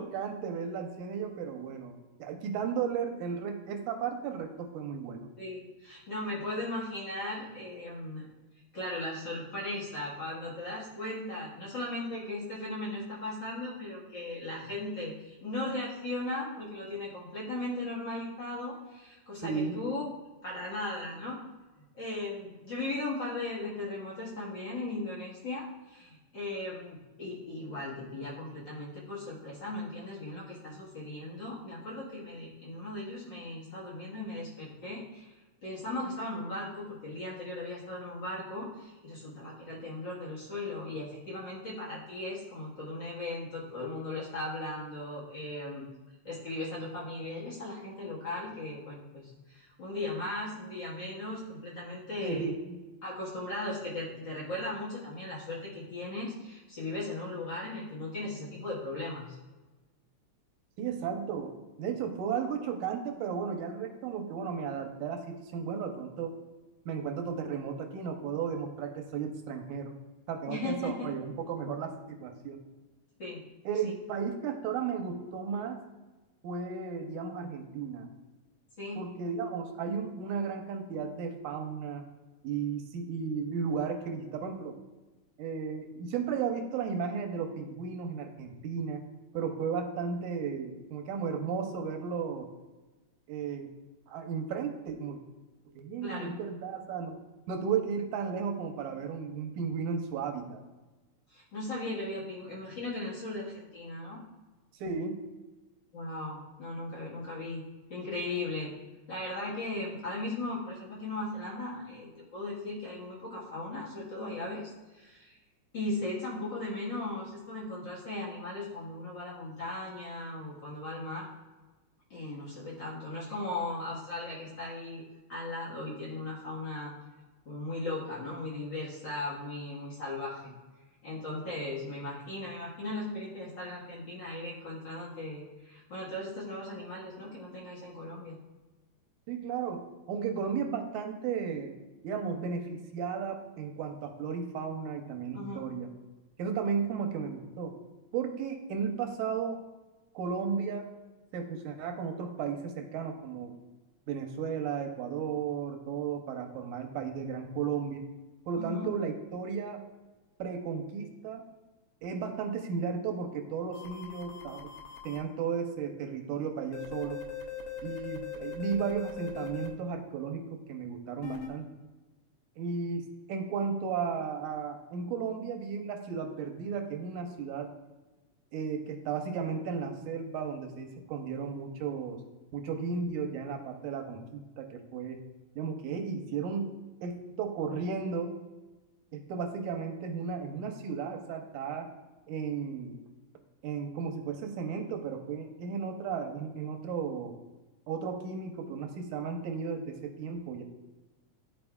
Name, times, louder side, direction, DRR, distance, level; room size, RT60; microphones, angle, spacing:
voice 1, 0.0-5.3 19.4-19.8 52.2-52.8 60.8-61.5 61.8-66.4 66.9-70.0 70.3-72.6 73.7-75.8 76.4-78.1 79.0-82.1 82.4-84.8 85.4-89.0 89.3-92.5 93.3-93.7 94.1-95.2 95.8-97.2 97.5-100.6 104.8-105.2 139.3-141.7 142.0-145.9 146.4-147.7 148.1-149.6 150.2-150.9 151.3-153.5 154.1-158.0 158.5-159.8 160.4-161.4 162.0-164.7 165.0-167.2 167.8-171.7 172.6-177.7 178.5-182.2 182.5-185.2 185.6-186.7 187.0-188.3 189.1-191.9 192.3-193.0 193.6-197.4 197.9-200.6, right 6 dB, 90° right, 4 dB, 2.1 m, -34 dB
voice 2, 5.4-8.3 8.7-20.1 20.4-21.4 21.9-35.3 35.6-45.8 46.2-52.5 53.0-59.4 70.5-71.1 73.2-73.4 73.8-73.9 78.8-79.0 96.0-96.3 101.3-104.2 105.9-107.6 107.9-108.7 109.1-115.4 115.7-121.3 122.1-125.0 125.3-126.9 127.5-130.5 131.0-138.4 145.3-145.6 158.6-158.9, left 2 dB, 45° left, -7 dB, 1.8 m, -37 dB
sound 1, 163.7-165.2 166.7-169.7 171.2-171.5, left 8 dB, 75° left, 1.4 m, -40 dB
12.0 x 4.3 x 2.3 m, 1.2 s
omnidirectional pair, 3.4 m